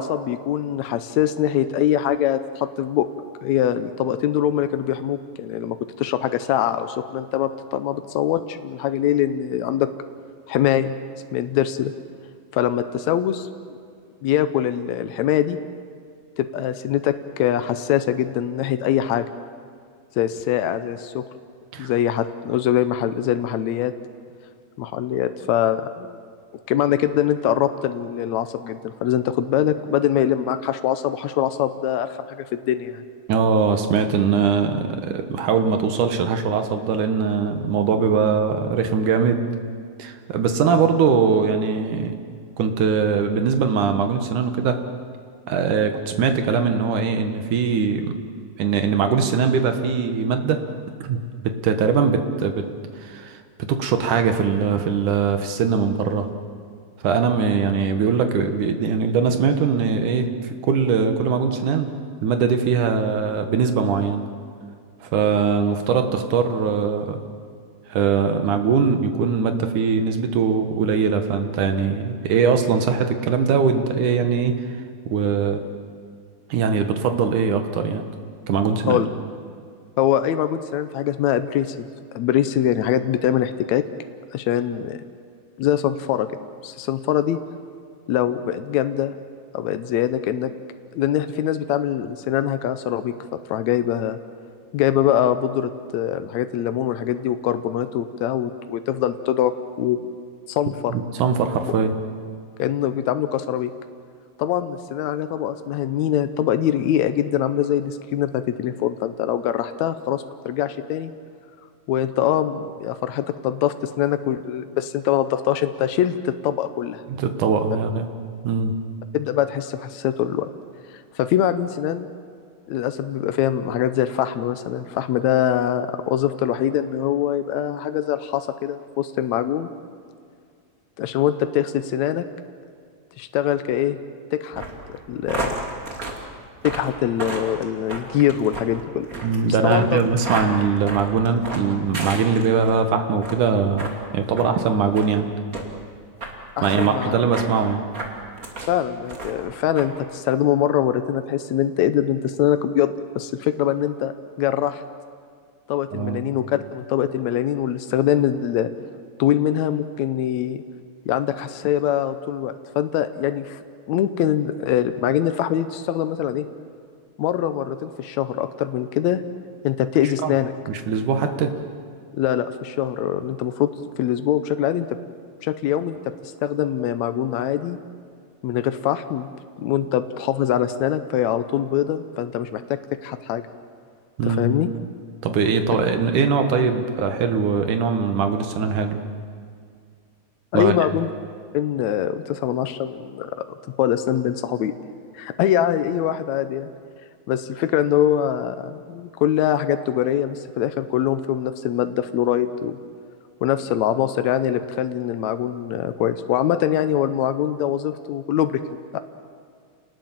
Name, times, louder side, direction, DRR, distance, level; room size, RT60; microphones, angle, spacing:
voice 1, 0.0-3.1 3.4-9.9 10.5-10.9 11.3-11.9 12.5-13.5 14.2-15.6 16.4-19.3 20.2-21.2 21.8-23.9 24.8-26.2 26.7-33.0 78.9-79.1 80.0-83.8 84.3-85.0 85.6-86.3 86.6-87.4 88.1-89.2 89.5-90.5 90.9-94.2 94.7-99.5 99.8-100.0 100.5-100.9 102.6-103.7 104.4-111.1 111.9-117.0 119.1-120.5 121.2-122.1 122.7-129.7 131.0-132.3 133.2-134.0 134.3-134.6 134.9-135.5 136.6-139.1 139.6-140.0 146.6-147.2 148.7-154.8 155.7-156.5 156.7-158.7 159.2-160.6 161.1-163.6 163.9-166.5 167.2-169.2 169.6-170.5 172.1-173.7 174.0-174.9 175.4-176.1 176.4-177.8 178.4-179.3 179.6-183.4 184.2-184.7 190.5-191.1 191.5-194.7 195.1-196.7 197.3-202.8 203.4-209.0, left 11 dB, 75° left, 10 dB, 2.0 m, -23 dB
voice 2, 33.3-39.4 40.0-42.1 42.6-44.8 45.5-48.2 48.6-50.6 51.0-52.7 53.0-56.3 57.0-60.3 60.6-61.9 62.2-64.3 65.0-67.2 67.9-74.6 75.1-75.6 76.5-78.0 78.5-79.0 100.9-101.9 117.1-118.1 118.4-118.7 139.2-145.3 146.6-147.8 155.9-156.3 170.2-170.3 170.7-171.5 184.2-184.6 185.2-189.0 190.5-190.7, right 6 dB, 85° right, 7 dB, 3.0 m, -21 dB
sound 1, 134.5-142.8 143.2-143.5 143.8-144.0 144.3-144.5 144.9-145.1 145.5-145.6 146.2-146.3 146.6-146.9 147.3-147.5 147.9-148.7 149.1-149.5 149.8-149.9, right 2 dB, 30° right, 2.9 m, -31 dB
29.0 x 19.5 x 7.4 m, 2.2 s
omnidirectional pair, 3.5 m